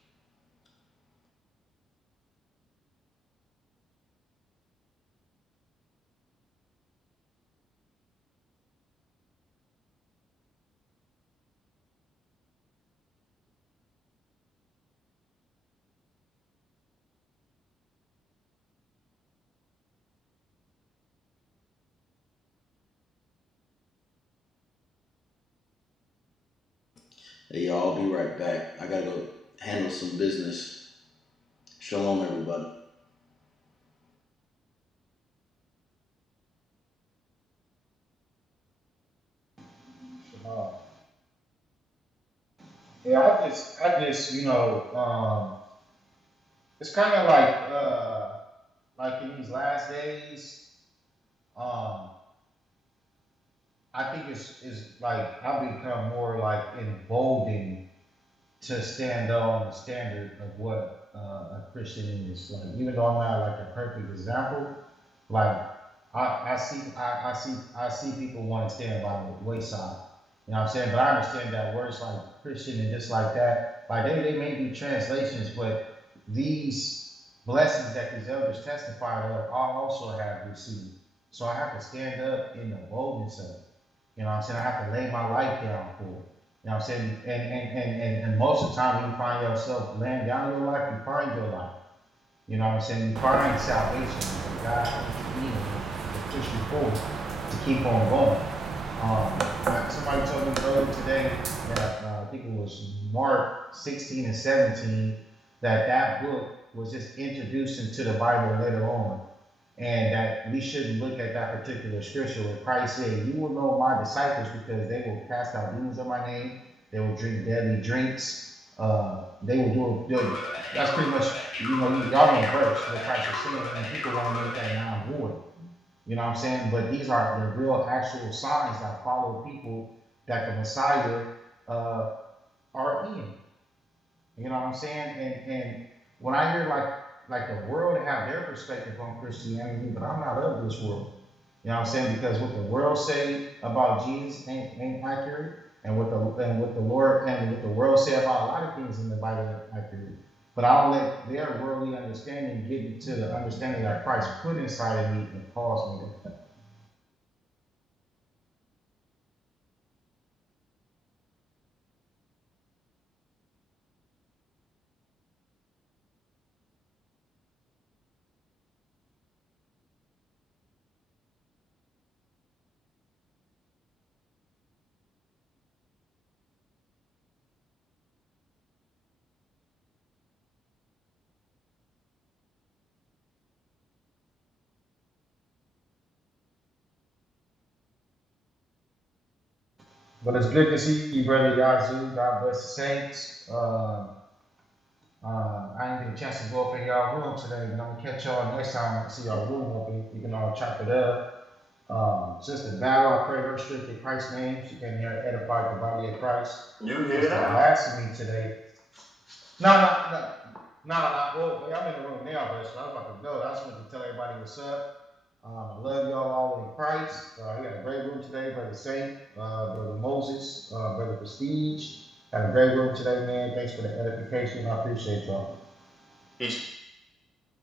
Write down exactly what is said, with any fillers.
Hey, y'all, I'll be right back. I gotta go handle some business. Shalom, everybody. Uh, yeah, I just, I just, you know, um, it's kind of like, uh, like in these last days, um, I think it's, it's like I've become more like emboldened to stand on the standard of what uh, a Christian is. Like, even though I'm not like a perfect example, like I, I see, I, I see, I see people want to stand by the wayside. You know what I'm saying? But I understand that words like Christian and just like that, like they, they may be translations, but these blessings that these elders testified of, I also have received. So I have to stand up in the boldness of it. You know what I'm saying? I have to lay my life down for it. You know what I'm saying? And and, and, and, and most of the time when you find yourself laying down your life, you find your life. You know what I'm saying? You find salvation. God, you know, to push you forward, to keep on going. Um, somebody told me earlier today that uh, I think it was Mark sixteen and seventeen, that that book was just introduced into the Bible later on. And that we shouldn't look at that particular scripture where Christ said, you will know my disciples because they will cast out demons in my name. They will drink deadly drinks. Uh, they will do it. That's pretty much, you know, y'all know verse what Christ is saying, and people want to make that non-void. You know what I'm saying? But these are the real actual signs that follow people that the Messiah uh, are in. You know what I'm saying? And, and when I hear like, like the world have their perspective on Christianity, but I'm not of this world. You know what I'm saying? Because what the world say about Jesus ain't, ain't accurate, and what the and what the Lord and what the world say about a lot of things in the Bible ain't accurate. But I don't let their worldly understanding get into the understanding that Christ put inside of me and caused me to. But it's good to see you, Brother Yazoo. God bless the saints. Uh, uh, I didn't get a chance to go up in y'all room today, but I'm going to catch y'all next time I see y'all room open. You can all chop it up. Um, Sister Battle, I pray her strength in Christ's name. She came here to edify the body of Christ. You hear that? Blasphemy today. No, no, no. No, no, well, I'm in the room now, but so I was about to go. I just wanted to tell everybody what's up. Um, I love y'all all in Christ. Uh, we had a great room today, Brother Saint, uh, Brother Moses, uh, Brother Prestige. Had a great room today, man. Thanks for the edification. I appreciate y'all. Peace.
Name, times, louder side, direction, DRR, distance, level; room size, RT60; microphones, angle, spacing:
voice 1, 27.2-29.3 29.6-30.8 31.8-32.7, left 3 dB, 45° left, 0 dB, 0.5 m, -29 dB
voice 2, 39.6-40.7 42.6-42.7 43.0-45.5 46.8-48.4 49.0-50.6 51.6-52.1 53.9-57.8 58.6-60.9 61.1-64.7 65.3-65.6 66.1-70.0 70.5-73.6 73.9-75.8 76.3-76.9 77.5-80.9 81.3-83.5 84.2-86.2 86.6-91.7 92.5-97.0 97.5-98.4 99.0-103.4 103.7-105.1 105.6-106.4 106.7-109.2 109.8-116.6 116.9-118.4 118.8-120.4 120.7-125.7 126.1-129.8 130.3-131.2 131.7-132.1 132.7-133.3 134.4-135.8 136.2-136.8 137.3-141.0 141.6-145.5 145.8-150.1 150.6-156.1 190.2-194.1 195.2-201.2 201.9-206.6 207.1-207.2 207.5-208.5 209.6-210.6 210.8-214.8 215.4-219.1 219.4-221.9 222.3-225.6, right 1 dB, 25° right, -2 dB, 0.7 m, -28 dB
sound 1, 93.2-101.9, right 5 dB, 60° right, 0.3 m, -32 dB
sound 2, 120.2-124.8, left 2 dB, 65° left, 1.0 m, -33 dB
voice 3, 206.8-207.6 208.9-209.5 226.4-226.6, equal, ahead, -3 dB, 0.9 m, -28 dB
3.2 x 2.2 x 3.3 m, 0.88 s
cardioid pair, 90°, 0 cm